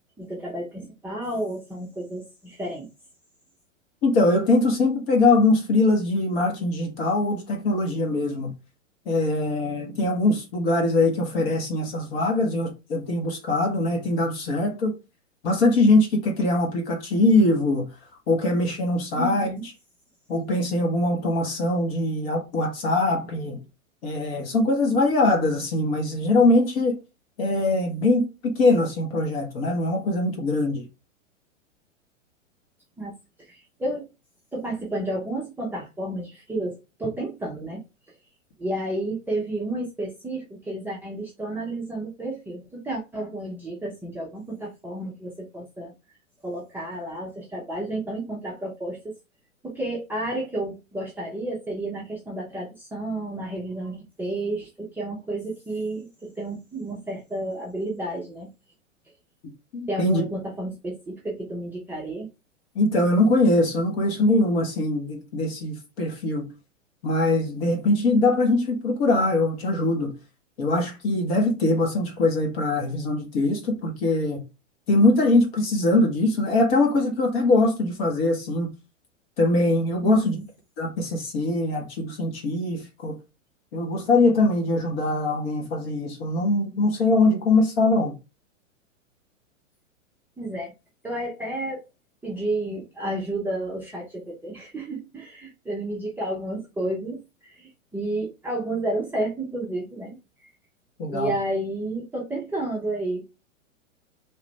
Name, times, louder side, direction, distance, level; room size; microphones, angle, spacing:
voice 1, 0.2-2.9 19.2-19.6 33.0-33.1 33.4-34.1 34.5-37.8 38.6-45.9 46.4-49.0 49.6-58.5 59.9-62.3 80.0-80.4 90.4-90.7 91.0-91.8 92.2-100.2 100.4-100.5 101.1-103.4, right 1 dB, 5° right, 0.6 m, -31 dB
voice 2, 4.0-8.5 9.1-15.0 15.4-17.9 18.3-19.5 20.3-23.6 24.0-26.9 27.4-30.8 59.7-60.2 62.7-66.5 67.0-70.1 70.6-74.4 74.9-78.7 79.4-80.4 80.8-83.2 83.7-88.1 101.0-101.3, left 2 dB, 50° left, 1.3 m, -22 dB
3.0 x 2.4 x 3.1 m
figure-of-eight pair, 105°, 39 cm